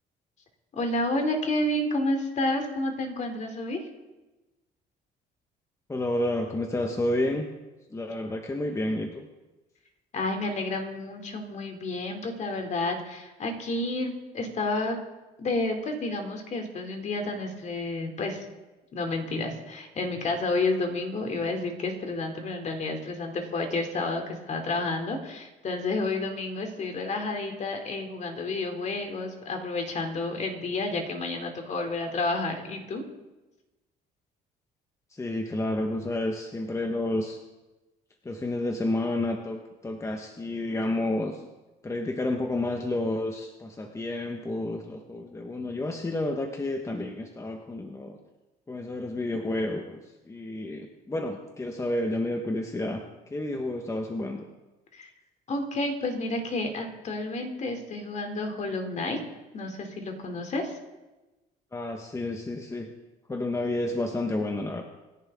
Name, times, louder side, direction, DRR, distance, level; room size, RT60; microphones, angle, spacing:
voice 1, 0.7-3.8 10.1-15.0 15.4-18.4 18.9-33.0 54.9-55.1 55.5-59.2 59.5-60.8, left 2 dB, 45° left, 4 dB, 3.0 m, -30 dB
voice 2, 5.9-7.5 7.9-9.2 35.1-37.4 38.2-41.4 41.8-48.2 48.7-50.0 50.2-53.0 53.3-54.4 61.7-62.9 63.3-64.8, left 1 dB, 15° left, 3 dB, 1.3 m, -30 dB
27.0 x 11.0 x 3.7 m, 1.1 s
cardioid pair, 110°, 17 cm